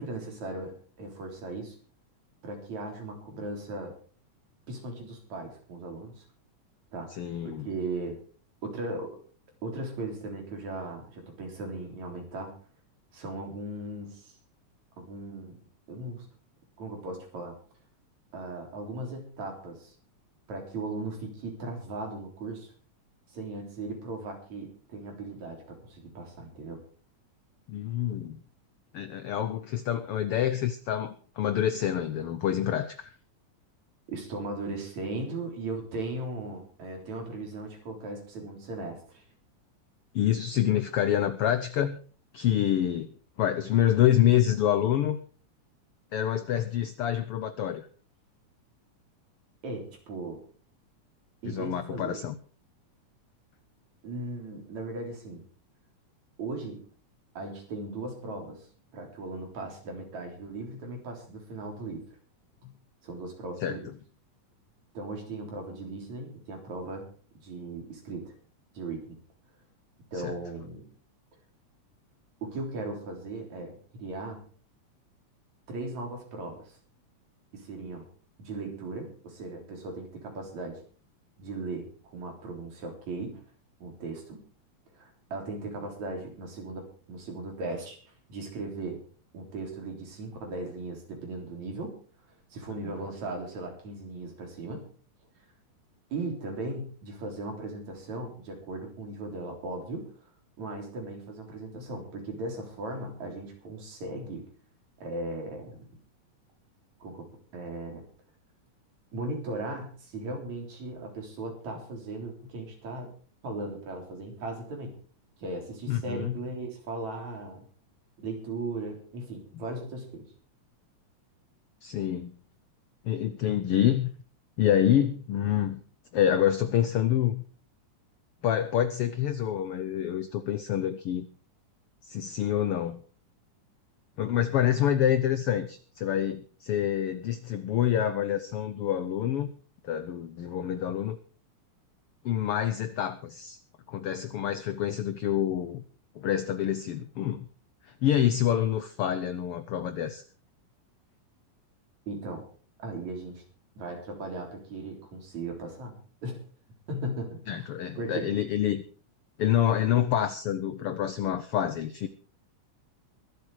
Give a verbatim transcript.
é necessário reforçar isso para que haja uma cobrança, principalmente dos pais com os alunos, tá? Sim. Porque outra, outras coisas também que eu já já estou pensando em, em aumentar são alguns, algum, alguns, como que eu posso te falar? Ah, algumas etapas para que o aluno fique travado no curso sem antes ele provar que tem habilidade para conseguir passar, entendeu? Hum. É, é é algo que você está, é uma ideia que você está amadurecendo ainda, não pôs em prática. Estou amadurecendo e eu tenho, é, tenho uma previsão de colocar isso para o segundo semestre. E isso significaria na prática que vai, os primeiros dois meses do aluno era uma espécie de estágio probatório. É, tipo, em Fiz vez de uma fazer. comparação. Hum, na verdade, assim, hoje a gente tem duas provas para que o aluno passe da metade do livro e também passe do final do livro. São duas provas por Certo. livro. Então hoje tem a prova de listening e tem a prova de escrita, de reading. Certo. Então, o que eu quero fazer é criar três novas provas, que seriam de leitura, ou seja, a pessoa tem que ter capacidade de ler com uma pronúncia ok, um texto. Ela tem que ter capacidade, na segunda, no segundo teste, de escrever um texto ali de cinco a dez linhas, dependendo do nível. Se for nível avançado, sei lá, quinze linhas para cima. E também de fazer uma apresentação de acordo com o nível dela, óbvio, mas também de fazer uma apresentação. Porque dessa forma a gente consegue é, como- é, monitorar se realmente a pessoa está fazendo o que a gente está falando para ela fazer em casa também. Que é assistir série em Uhum. inglês, falar, leitura, enfim, várias outras coisas. Sim, E- entendi. E aí, hum, é, agora eu estou pensando, pa- pode ser que resolva, mas eu estou pensando aqui se sim ou não. Mas parece uma ideia interessante. Você vai, você distribui a avaliação do aluno, tá, do desenvolvimento do aluno, em mais etapas. Acontece com mais frequência do que o, o pré-estabelecido. Hum. E aí, se o aluno falha numa prova dessa? Então, aí a gente vai trabalhar para que ele consiga passar. Certo, é, Por é, quê? ele, ele, ele não, ele não passa para a próxima fase, ele fica.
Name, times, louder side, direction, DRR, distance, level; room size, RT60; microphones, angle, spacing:
voice 1, 0.0-1.8 2.4-3.9 4.7-6.2 6.9-7.1 7.4-8.2 8.6-9.2 9.6-12.5 13.1-14.3 15.0-15.6 15.9-16.3 16.8-17.5 18.3-19.9 20.5-22.7 23.3-26.8 34.1-39.2 49.6-50.4 51.4-52.2 54.0-55.4 56.4-56.8 57.3-58.7 58.9-62.0 63.0-63.9 64.9-67.1 67.4-68.3 68.7-69.2 70.1-70.8 72.4-74.4 75.7-76.8 77.5-78.1 78.4-80.8 81.4-83.4 83.8-84.4 85.0-88.0 88.3-89.0 89.3-92.0 92.5-94.9 96.1-100.1 100.6-104.5 105.0-105.9 107.0-108.0 109.1-113.1 113.4-115.0 115.4-117.6 118.2-120.3 152.1-152.5 152.8-153.4 153.8-156.4 156.9-157.7 158.0-158.3, right 2 dB, 65° right, 2 dB, 4.8 m, -37 dB
voice 2, 7.2-7.7 27.7-28.4 28.9-33.1 40.1-42.0 42.3-43.1 43.4-45.2 46.1-47.9 51.5-52.4 63.6-63.8 70.2-70.3 115.9-116.3 121.8-122.3 123.0-124.1 124.6-125.8 126.1-127.4 128.4-131.3 132.0-133.0 134.2-139.5 139.8-141.2 142.2-143.6 143.9-145.8 146.2-147.5 148.0-150.2 157.5-158.8 159.4-162.1, left 11 dB, 75° left, 12 dB, 1.3 m, -27 dB
23.0 x 8.2 x 4.8 m, 0.42 s
omnidirectional pair, 3.5 m